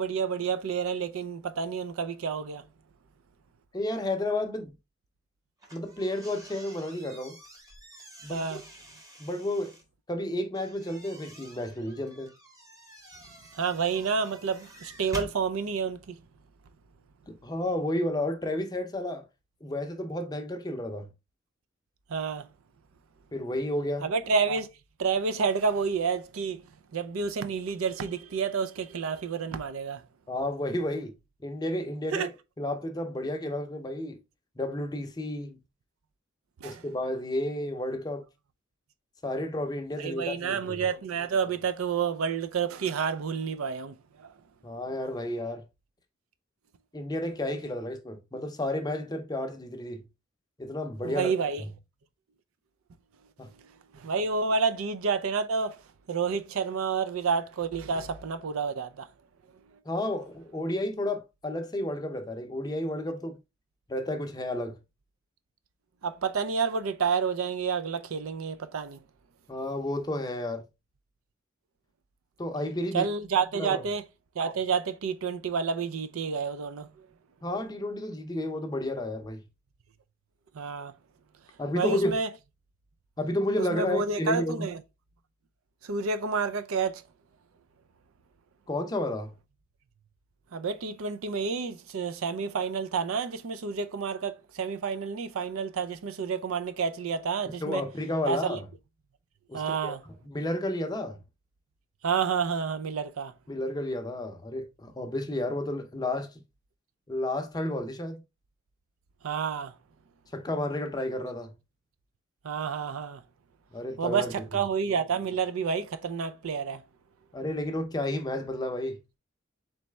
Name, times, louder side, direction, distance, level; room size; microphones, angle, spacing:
voice 1, 0.0-2.6 8.3-8.6 13.5-16.2 22.1-22.5 24.0-24.7 25.0-26.6 26.9-30.0 32.1-32.3 36.6-36.8 40.0-44.3 51.0-51.6 53.9-55.8 56.1-59.1 66.0-69.0 72.9-74.0 74.4-76.9 80.5-80.9 81.8-82.3 83.6-84.8 85.8-87.0 90.5-97.8 98.3-98.6 99.5-100.0 102.0-103.3 109.2-109.7 112.4-113.2 114.0-116.8, right 5 dB, 85° right, 0.5 m, -29 dB
voice 2, 3.7-4.7 5.7-7.4 8.2-8.6 9.2-9.7 10.1-12.3 17.3-19.2 19.6-21.1 23.3-24.1 30.3-31.1 31.4-32.3 32.6-34.2 34.6-35.6 36.6-38.2 39.2-40.9 44.6-45.7 46.9-50.0 50.6-51.3 51.6-51.7 53.4-53.5 59.9-63.4 63.9-64.8 69.5-70.6 72.4-73.1 73.6-73.8 77.4-79.4 81.6-82.2 83.2-84.7 88.7-89.3 97.6-98.7 99.5-99.9 100.2-101.2 103.5-106.3 107.1-108.2 110.3-111.5 113.7-114.4 117.3-119.0, left 1 dB, 20° left, 0.6 m, -31 dB
sound 1, 5.6-9.8 10.5-15.4, equal, 15° right, 0.9 m, -47 dB
4.1 x 3.3 x 3.2 m
head